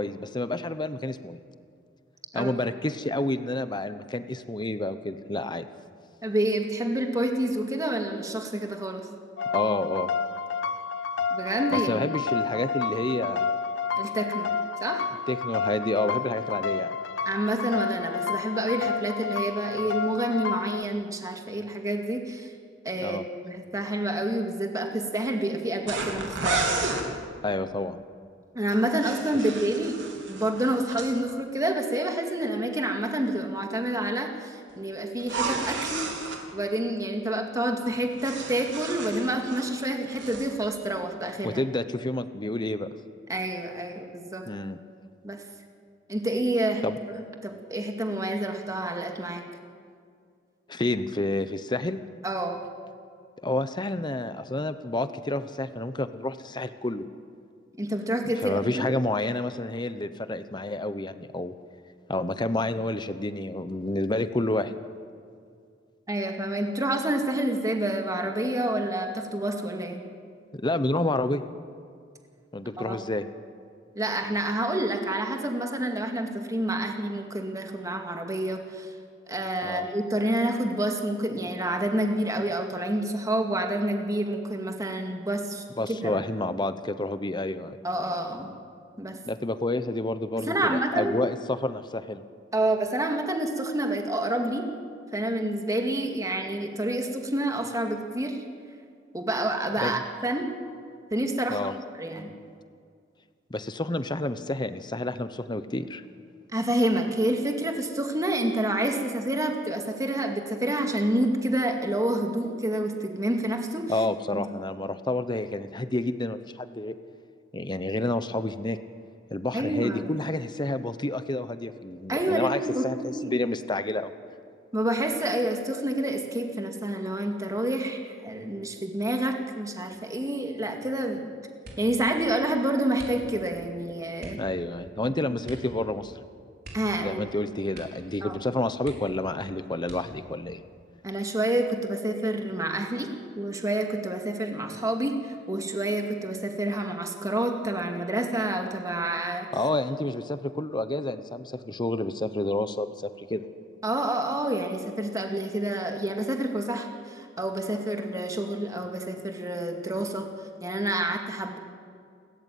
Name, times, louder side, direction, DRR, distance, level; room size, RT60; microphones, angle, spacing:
voice 1, 0.0-1.4 2.3-5.7 9.5-10.1 11.7-13.5 15.3-17.0 23.0-23.2 27.4-28.0 41.4-42.9 44.5-44.8 46.8-47.0 50.7-52.0 53.4-57.0 58.4-61.5 62.1-64.7 70.5-71.4 72.5-73.2 79.6-79.8 85.8-87.8 89.2-92.2 99.8-100.0 101.5-101.7 103.5-106.0 113.9-116.9 117.5-118.8 119.3-124.1 134.4-136.1 137.0-140.6 149.5-153.4, left 2 dB, 25° left, 12 dB, 0.9 m, -29 dB
voice 2, 6.2-9.1 11.3-12.1 14.0-14.5 14.8-15.0 17.2-22.5 22.8-23.2 23.4-26.6 28.5-30.0 30.3-36.1 36.5-41.6 43.3-44.4 45.2-45.5 46.1-46.9 47.4-49.4 52.2-52.6 57.8-58.9 66.1-70.0 72.8-73.0 74.0-78.9 79.3-86.2 87.8-88.5 89.0-89.2 90.4-91.1 92.5-94.7 95.1-98.4 99.1-100.5 101.1-101.6 101.9-102.3 106.5-113.9 114.3-114.4 119.5-120.1 122.1-123.3 124.7-131.3 131.8-134.4 136.7-137.3 138.2-138.4 141.0-143.1 143.4-149.5 153.8-160.3 160.6-161.6, right 1 dB, 20° right, 4 dB, 2.3 m, -28 dB
sound 1, 9.4-20.8, left 6 dB, 75° left, 0.6 m, -30 dB
sound 2, 25.9-27.1 28.7-31.1 35.2-36.4 37.9-39.7 40.0-40.5, right 3 dB, 80° right, 3.4 m, -32 dB
sound 3, 131.6-132.0 132.9-133.6 134.2-134.5 135.4-135.8 136.0-136.1 136.6-137.3 137.7-138.1 138.4-138.5 138.8-139.3 139.8-140.4 141.1-141.7 142.1-142.5, right 1 dB, 55° right, 4.8 m, -45 dB
29.0 x 14.0 x 9.4 m, 2.2 s
head